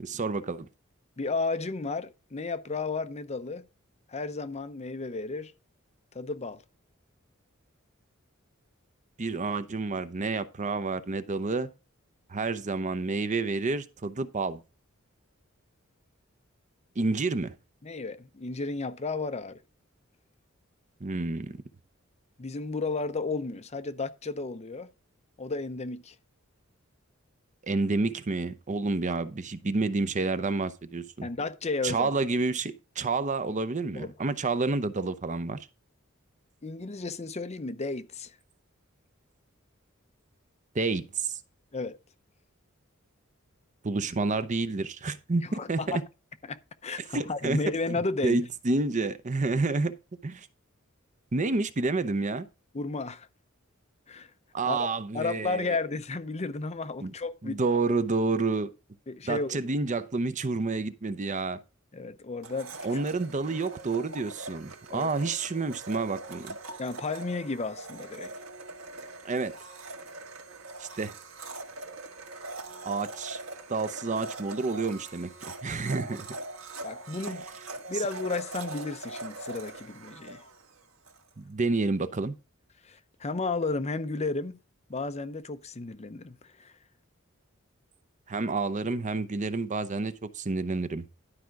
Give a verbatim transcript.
Sor bakalım. Bir ağacım var, ne yaprağı var ne dalı. Her zaman meyve verir, tadı bal. Bir ağacım var, ne yaprağı var, ne dalı. Her zaman meyve verir, tadı bal. İncir mi? Meyve. İncirin yaprağı var abi. Hmm. Bizim buralarda olmuyor. Sadece Datça'da oluyor. O da endemik. Endemik mi? Oğlum ya bir şey- bilmediğim şeylerden bahsediyorsun. Yani Datça'ya özel. Çağla gibi bir şey. Çağla olabilir mi? Ama çağlanın da dalı falan var. İngilizcesini söyleyeyim mi? Dates. Dates. Evet. Buluşmalar değildir. Hayır, meyvenin adı date. Dates deyince. Neymiş bilemedim ya. Hurma. Arap, Abi. Araplar geldi sen bilirdin ama o çok büyük Doğru doğru. bir şey oldu. Datça deyince aklım hiç vurmaya gitmedi ya. Evet orada Onların dalı yok, doğru diyorsun. Aa, hiç düşünmemiştim ha bak bunu. yani palmiye gibi aslında direkt. Evet işte ağaç dalsız ağaç mı olur, oluyormuş demek ki. Bak bunu biraz uğraşsan bilirsin şimdi sıradaki bilmeceyi. Deneyelim bakalım. Hem ağlarım hem gülerim. Bazen de çok sinirlenirim. Hem ağlarım hem gülerim, bazen de çok sinirlenirim.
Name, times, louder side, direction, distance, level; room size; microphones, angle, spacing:
voice 1, 0.0-0.7 9.2-11.7 12.3-14.6 17.0-17.5 21.0-21.6 27.6-31.3 31.8-35.6 40.7-41.4 43.8-46.0 47.1-47.6 47.9-49.9 50.2-50.5 51.3-52.5 54.5-55.8 57.0-57.1 57.4-58.7 59.3-61.6 62.8-66.5 69.2-69.5 70.8-71.1 72.8-73.4 73.7-76.3 81.4-82.4 88.3-91.0, right 3 dB, 35° right, 0.6 m, -29 dB
voice 2, 1.2-3.7 4.1-5.5 6.1-6.6 17.8-19.6 22.4-24.9 25.4-26.1 31.2-32.1 33.9-34.1 36.6-38.3 41.7-42.0 45.5-46.0 46.5-48.4 52.7-53.3 54.1-54.3 54.6-54.9 55.1-57.6 59.1-59.7 61.9-62.7 64.9-65.1 66.8-68.3 76.8-77.5 77.9-80.4 82.8-84.6 84.9-86.7, left 3 dB, 30° left, 0.7 m, -33 dB
Domestic sounds home sounds, 62.4-81.2, right 2 dB, 80° right, 1.7 m, -42 dB
12.0 x 5.0 x 4.6 m
head